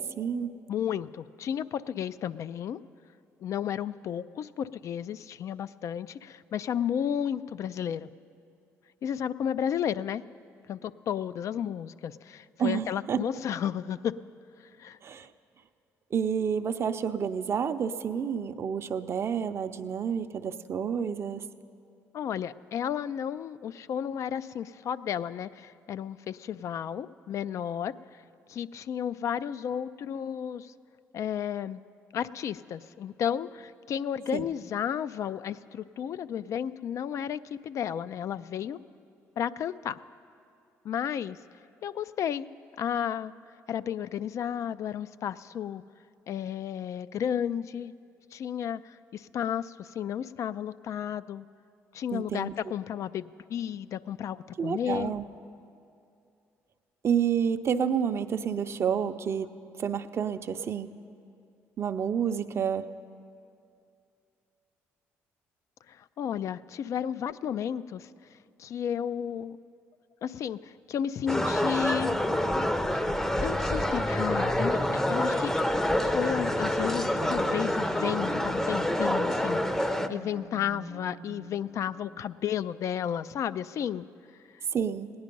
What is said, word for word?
Sim, muito. Tinha português também, não eram poucos portugueses, tinha bastante, mas tinha muito brasileiro. E você sabe como é brasileiro, né? Cantou todas as músicas, foi aquela comoção. E você acha organizado, assim, o show dela, a dinâmica das coisas? Olha, ela não o show não era, assim, só dela, né, era um festival menor, que tinham vários outros, eh, artistas. Então, quem Sim. organizava o a estrutura do evento não era a equipe dela, né, ela veio pra cantar. Mas eu gostei, ah, era bem organizado, era um espaço, eh, grande, tinha espaço, assim, não estava lotado, tinha lugar pra Entendi. comprar uma bebida, comprar algo pra Que comer. legal. E teve algum momento, assim, do show que foi marcante, assim? Uma música? Olha, tiveram vários momentos que eu assim, que eu me senti eu não sei explicar, eu eu sinto que todas as músicas talvez inventa inventando, assim, inventava e inventava o cabelo dela, sabe, assim? Sim.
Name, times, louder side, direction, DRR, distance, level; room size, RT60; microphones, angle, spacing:
voice 1, 0.0-0.5 12.6-13.2 15.0-15.3 16.1-21.4 34.3-34.5 52.1-52.5 54.6-55.2 57.0-59.5 59.8-60.9 61.8-62.9 84.7-85.1, right 7 dB, 45° right, 9 dB, 0.6 m, -29 dB
voice 2, 0.7-2.8 3.4-8.1 9.0-10.2 10.7-14.1 14.6-15.0 22.1-28.2 28.5-30.7 31.1-31.8 32.1-38.8 39.4-40.0 40.8-41.4 41.8-42.5 42.8-43.3 43.7-45.8 46.3-47.9 48.3-51.5 51.9-55.1 65.9-68.1 68.6-69.6 70.2-72.1 73.4-75.8 76.0-84.1, left 9 dB, 60° left, 15 dB, 0.3 m, -33 dB
sound 1, 71.3-80.1, left 1 dB, 10° left, 0.6 m, -27 dB
sound 2, 76.1-82.2, right 7 dB, 65° right, 0.9 m, -46 dB
17.0 x 10.5 x 5.3 m, 2.5 s
supercardioid pair, 75°, 6 cm